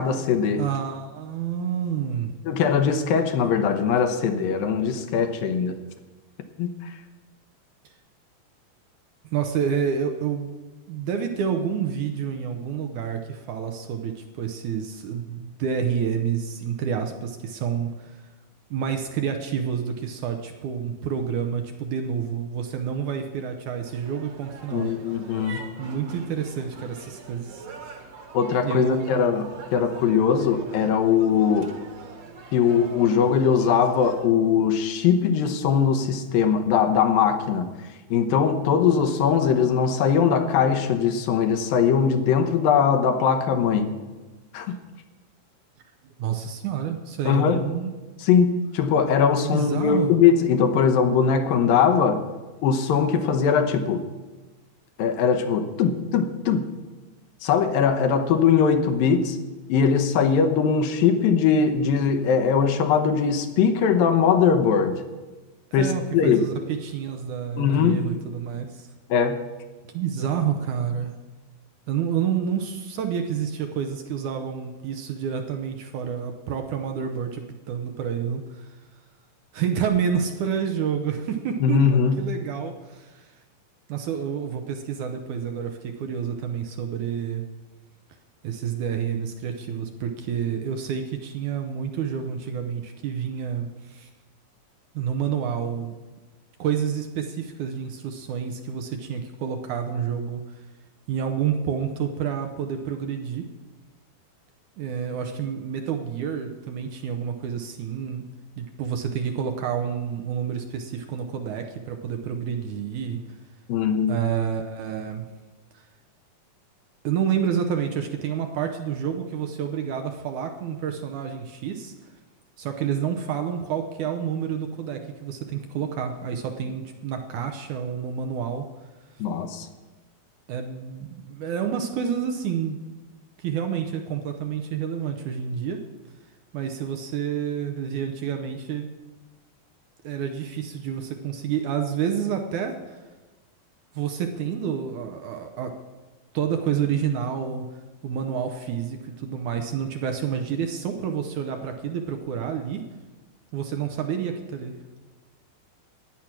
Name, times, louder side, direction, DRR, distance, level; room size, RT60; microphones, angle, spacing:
voice 1, 0.0-0.6 2.5-5.8 6.6-6.9 24.7-25.6 28.3-31.7 32.5-37.7 38.1-43.9 44.5-44.8 47.2-47.6 48.2-52.2 52.6-54.0 55.0-56.7 57.4-59.4 59.7-65.0 65.7-66.4 67.6-68.0 69.1-69.4 81.6-82.2 113.7-114.2 129.2-129.7, left 7 dB, 80° left, 7 dB, 2.7 m, -21 dB
voice 2, 0.6-2.3 9.2-10.5 10.9-18.2 18.7-24.9 25.2-25.3 25.8-27.9 28.6-29.2 46.2-47.9 49.4-50.2 65.7-68.9 69.8-71.1 71.9-78.7 79.5-83.3 83.9-87.4 88.4-94.1 94.9-96.0 96.6-100.4 101.1-103.5 104.8-108.3 108.6-113.2 114.1-115.3 115.7-115.8 117.0-121.9 122.6-128.7 130.5-132.8 133.4-135.8 136.5-138.9 140.0-143.0 143.9-145.8 146.3-147.7 148.0-152.8 153.5-154.8, right 8 dB, 70° right, 5 dB, 2.0 m, -29 dB
sound 1, 23.8-34.3, right 4 dB, 50° right, 2.3 m, -43 dB
15.0 x 10.0 x 6.0 m, 1.2 s
omnidirectional pair, 4.2 m